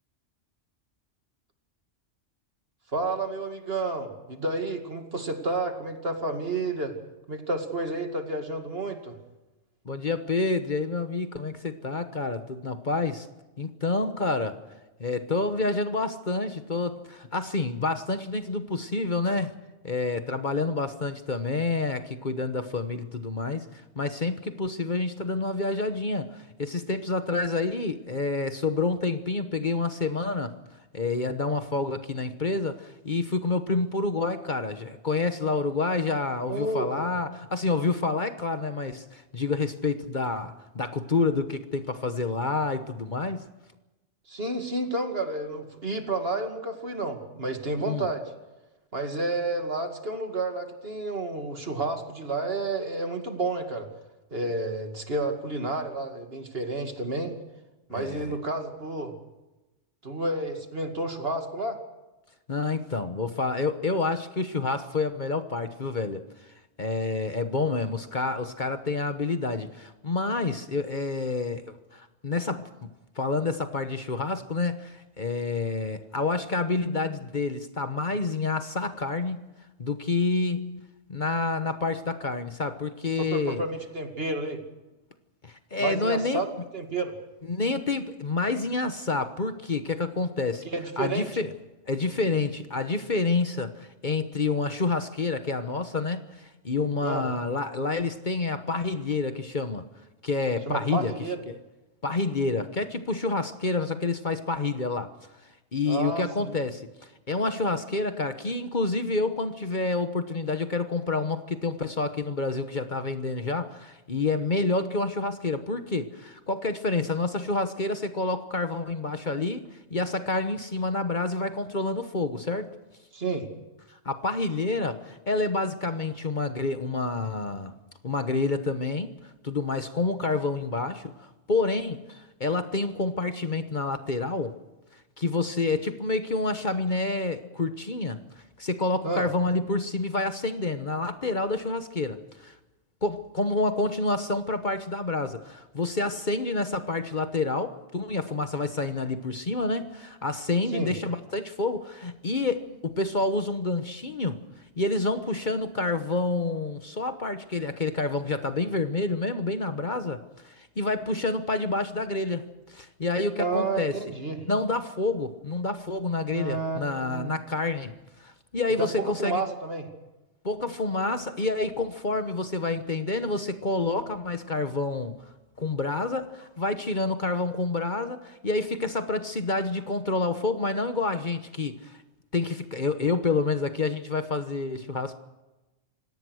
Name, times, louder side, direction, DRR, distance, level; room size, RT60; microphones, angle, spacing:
voice 1, 2.9-6.9 7.3-9.1 36.5-37.1 44.3-48.2 48.9-53.9 54.3-57.4 57.9-59.1 60.0-61.8 83.3-84.6 85.8-86.5 86.7-87.1 90.6-91.3 97.0-97.3 100.7-101.4 105.8-106.5 123.1-123.5 139.0-139.3 150.7-150.9 163.4-164.4 166.3-167.4 168.8-169.9, right 2 dB, 55° right, 5 dB, 2.6 m, -30 dB
voice 2, 9.8-13.3 13.6-14.6 15.0-19.5 19.8-30.6 30.9-43.4 47.8-48.1 57.9-58.3 62.5-66.2 66.8-72.9 73.1-79.5 79.8-80.8 81.1-83.6 85.4-86.4 87.5-90.6 91.0-91.5 91.9-99.9 100.2-101.1 101.5-101.6 102.0-105.1 105.7-122.7 123.9-127.7 128.0-129.2 129.4-134.5 135.2-138.3 138.6-142.5 143.0-154.4 154.8-164.0 164.5-167.9 168.2-169.4 170.4-175.2 175.6-182.0 182.3-185.2, left 3 dB, 40° left, 9 dB, 1.2 m, -28 dB
26.5 x 18.0 x 6.4 m, 1.1 s
omnidirectional pair, 1.2 m